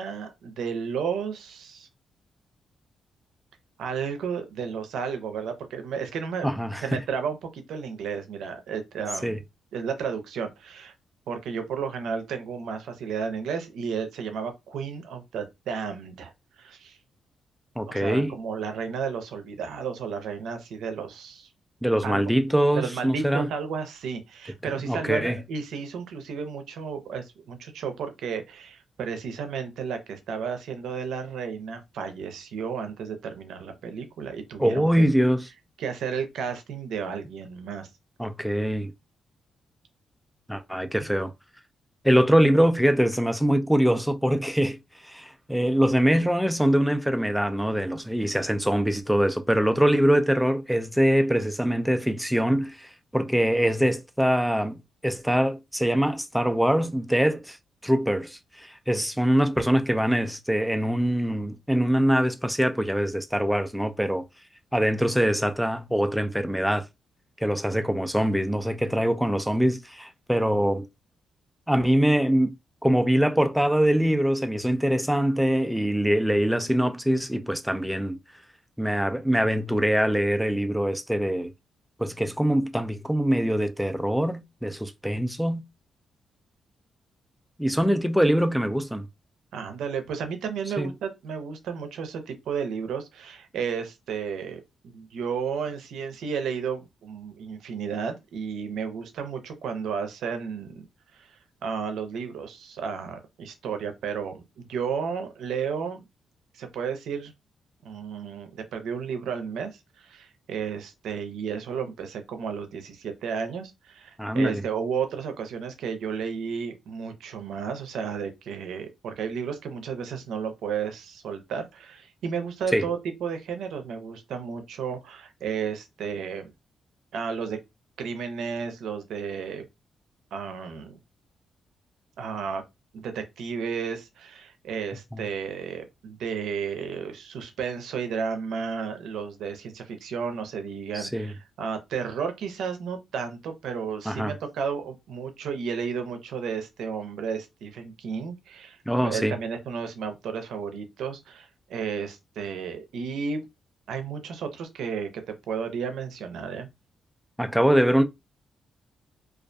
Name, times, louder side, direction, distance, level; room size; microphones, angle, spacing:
voice 1, 0.0-1.9 3.8-9.4 9.7-10.9 11.3-16.3 16.6-17.0 17.9-21.5 22.0-22.2 22.7-34.9 35.8-37.9 89.5-100.9 101.1-106.0 106.5-107.3 107.8-126.5 127.1-127.6 128.0-129.6 130.3-131.0 132.2-132.6 132.9-153.4 153.9-156.7, right 6 dB, 85° right, 0.5 m, -33 dB
voice 2, 6.4-7.0 9.2-9.4 17.8-18.3 21.8-23.5 24.7-25.4 34.6-35.5 38.2-38.9 40.5-41.3 42.0-44.8 45.0-57.6 57.8-64.3 64.7-66.9 67.4-70.9 71.7-72.5 72.8-78.2 78.8-81.5 82.0-85.6 87.6-89.1 90.8-90.9 114.2-114.6 122.7-122.9 135.1-135.2 140.9-141.3 144.1-144.3 148.9-149.4 157.4-158.0, equal, ahead, 0.3 m, -23 dB
2.3 x 2.2 x 2.5 m
cardioid pair, 115°, 0 cm